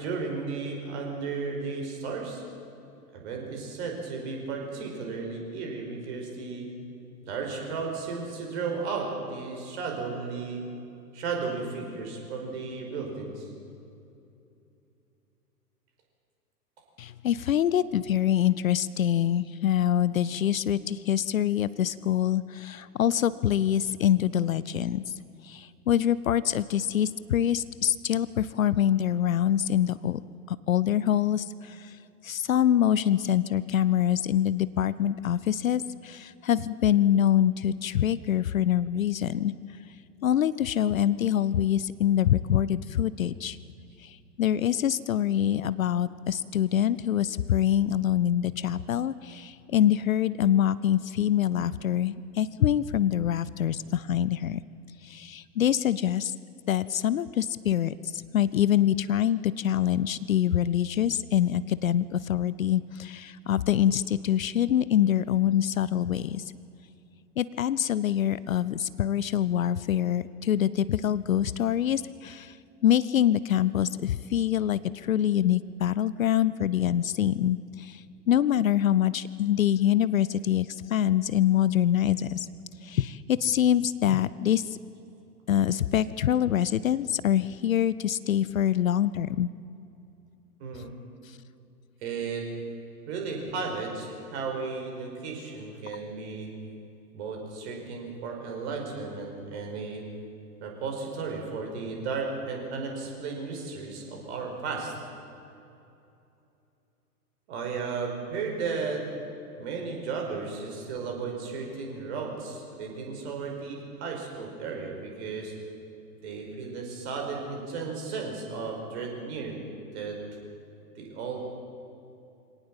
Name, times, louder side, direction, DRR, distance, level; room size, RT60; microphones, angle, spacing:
voice 1, 0.0-2.4 3.1-6.7 7.2-10.6 11.1-13.5 90.6-90.9 92.0-92.5 93.1-96.5 97.1-100.1 100.6-104.9 107.5-109.2 109.6-115.6 116.2-119.6 119.9-120.2 121.0-121.4, right 4 dB, 45° right, 1 dB, 5.4 m, -34 dB
voice 2, 17.0-25.0 25.4-30.2 30.5-32.0 32.2-39.5 40.2-43.6 44.0-54.6 55.0-56.3 56.7-66.4 67.4-72.6 72.8-82.5 82.8-84.8 85.5-89.5, left 10 dB, 60° left, 18 dB, 0.7 m, -25 dB
24.0 x 18.0 x 7.5 m, 2.7 s
figure-of-eight pair, 105°, 47 cm